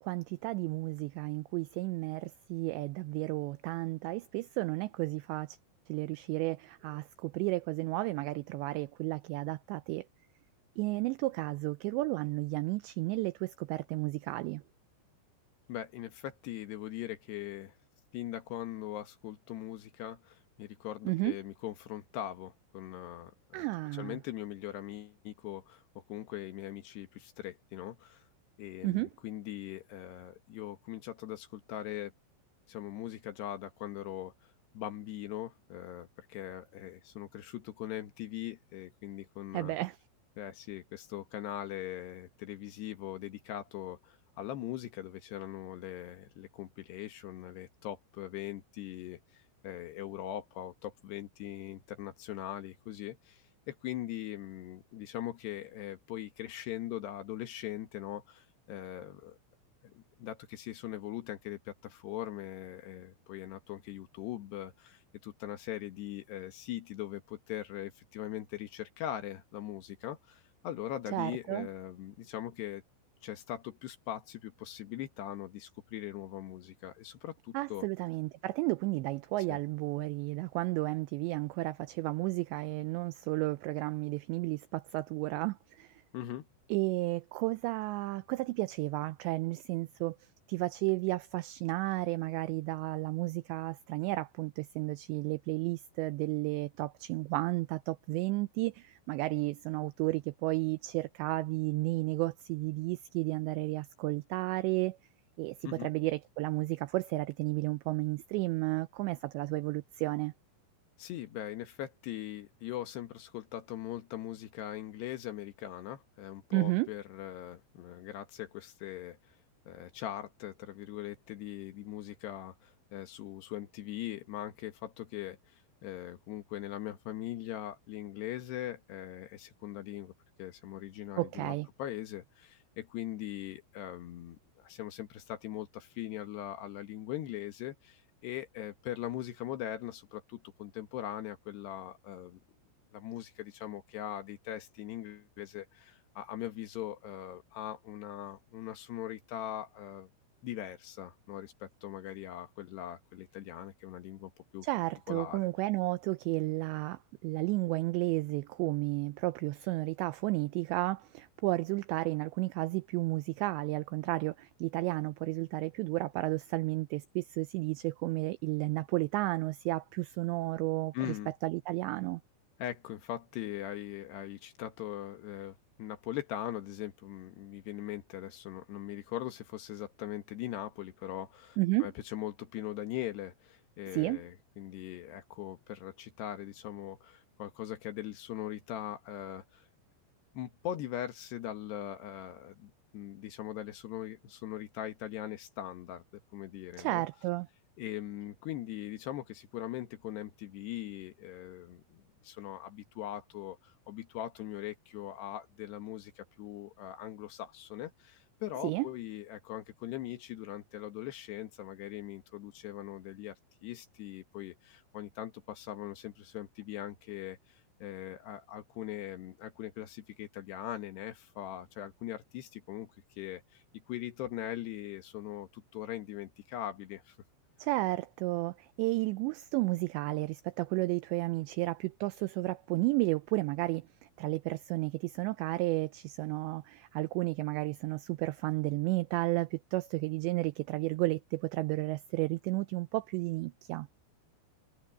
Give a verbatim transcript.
quantità di musica in cui si è immersi è davvero tanta e spesso non è così facile riuscire a scoprire cose nuove e magari trovare quella che è adatta a te. E nel tuo caso, che ruolo hanno gli amici nelle tue scoperte musicali? Beh, in effetti devo dire che fin da quando ascolto musica mi ricordo Mh-mh. che mi confrontavo con, eh, Ah, specialmente il mio migliore amico o comunque i miei amici più stretti, no? E mh-mh, mm, quindi eh, io ho cominciato ad ascoltare, diciamo, musica già da quando ero bambino, eh, perché eh, sono cresciuto con M T V e quindi eh con beh, eh sì, questo canale televisivo dedicato alla musica dove c'erano le, le compilation, le top venti eh, Europa o top venti internazionali, così. E quindi mh, diciamo che eh, poi crescendo da adolescente, no, eh, dato che si sono evolute anche le piattaforme, eh, poi è nato anche YouTube e tutta una serie di eh, siti dove poter effettivamente ricercare la musica, allora da lì certo. ehm, diciamo che c'è stato più spazio, più possibilità, no, di scoprire nuova musica e soprattutto Assolutamente. Partendo quindi dai tuoi sì, albori, da quando M T V ancora faceva musica e non solo programmi definibili spazzatura, mhm, e cosa cosa ti piaceva? Cioè, nel senso, ti facevi affascinare magari dalla musica straniera, appunto essendoci le playlist delle top cinquanta, top venti, magari sono autori che poi cercavi nei negozi di dischi di andare a riascoltare e si mhm. potrebbe dire che quella musica forse era ritenibile un po' mainstream. Com'è stata la tua evoluzione? Sì, beh, in effetti io ho sempre ascoltato molta musica inglese e americana, eh, un po' Mh-mh. per, eh, eh, grazie a queste eh, chart, tra virgolette, di, di musica eh, su, su M T V, ma anche il fatto che eh, comunque nella mia famiglia l'inglese eh, è seconda lingua perché siamo originari di un Okay. altro paese e quindi ehm, siamo sempre stati molto affini alla alla lingua inglese e eh, per la musica moderna, soprattutto contemporanea, quella, ehm, la musica diciamo che ha dei testi in inglese, a, a mio avviso, eh, ha una, una sonorità eh, diversa, no, rispetto magari a quella, quella italiana, che è una lingua un po' più Certo, particolare. comunque è noto che la la lingua inglese come proprio sonorità fonetica può risultare in alcuni casi più musicale, al contrario l'italiano può risultare più dura, paradossalmente spesso si dice come il napoletano sia più sonoro Mm. rispetto all'italiano. Ecco, infatti hai, hai citato eh, il napoletano, ad esempio, m- mi viene in mente adesso, no- non mi ricordo se fosse esattamente di Napoli, però a Mh-mh. me piace molto Pino Daniele, Sì, e quindi ecco, per citare, diciamo, qualcosa che ha delle sonorità eh, un po' diverse dal, eh, mh, diciamo, dalle sonori- sonorità italiane standard, come dire, no? certo. Ehm, quindi diciamo che sicuramente con M T V, ehm, sono abituato ho abituato il mio orecchio a della musica più, uhm, anglosassone, però Sì, poi, ecco, anche con gli amici durante l'adolescenza magari mi introducevano degli artisti, poi ogni tanto passavano sempre su M T V anche, ehm, a alcune mhmm, alcune classifiche italiane, Neffa, cioè alcuni artisti comunque che i cui ritornelli sono tuttora indimenticabili. certo. E il gusto musicale rispetto a quello dei tuoi amici era piuttosto sovrapponibile, oppure magari tra le persone che ti sono care ci sono alcuni che magari sono super fan del metal, piuttosto che di generi che, tra virgolette, potrebbero essere ritenuti un po' più di nicchia?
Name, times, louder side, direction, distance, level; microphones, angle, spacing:
voice 1, 0.0-5.6 5.9-10.0 10.8-14.6 21.1-21.4 23.5-24.2 28.8-29.1 39.5-40.0 71.1-71.7 77.5-85.9 86.7-90.2 90.5-105.0 105.4-110.3 116.5-116.9 131.2-131.7 154.6-171.1 171.4-172.2 181.6-181.9 183.9-184.2 196.8-197.5 208.6-208.9 227.6-233.8 234.2-243.9, right 21 dB, 85° right, 2.5 m, -32 dB
voice 2, 15.7-17.7 18.1-23.7 23.9-28.2 28.6-32.1 32.7-34.3 34.7-39.8 40.4-59.4 59.9-72.8 73.2-77.9 79.5-79.6 86.1-86.5 105.6-105.9 111.0-119.2 119.7-125.6 125.8-130.1 130.4-142.4 142.9-150.1 150.4-154.7 155.1-155.4 170.9-171.3 172.6-189.7 190.3-196.0 196.3-197.0 197.8-213.3 213.6-217.4 217.8-227.2, left 13 dB, 70° left, 3.1 m, -41 dB
omnidirectional pair, 5.7 m